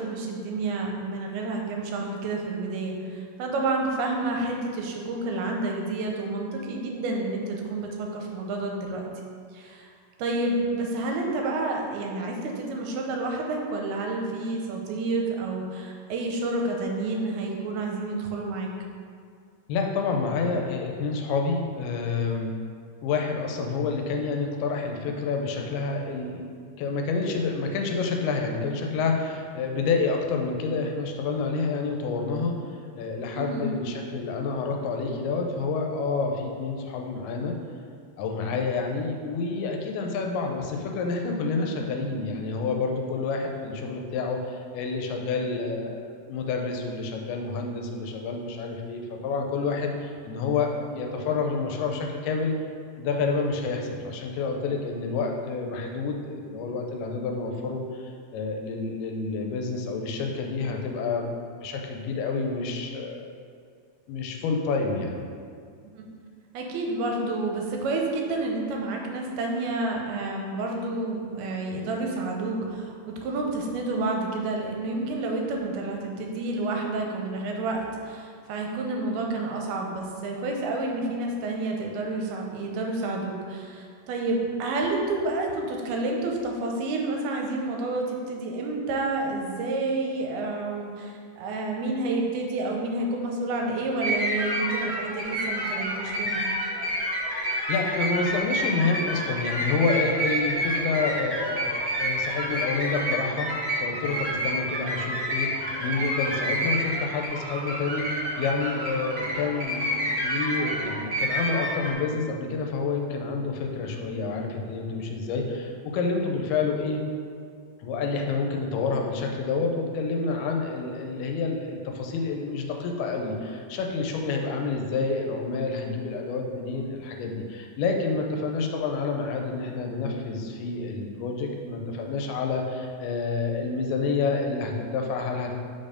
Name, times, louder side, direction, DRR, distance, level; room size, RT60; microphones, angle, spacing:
voice 1, 0.0-9.1 9.5-9.9 10.2-18.7 33.4-33.7 65.9-66.0 66.5-96.4 114.2-114.4, right 2 dB, 80° right, 1 dB, 2.6 m, -29 dB
voice 2, 19.7-22.5 23.0-26.5 26.8-32.6 33.0-37.6 38.2-52.5 53.0-61.3 61.6-63.3 64.1-65.1 97.7-103.5 103.8-117.0 117.8-135.6, left 4 dB, 85° left, 2 dB, 2.6 m, -28 dB
sound 1, 93.8-111.9, equal, 50° right, 1.6 m, -29 dB
5.8 x 4.3 x 5.0 m, 2.2 s
omnidirectional pair, 4.4 m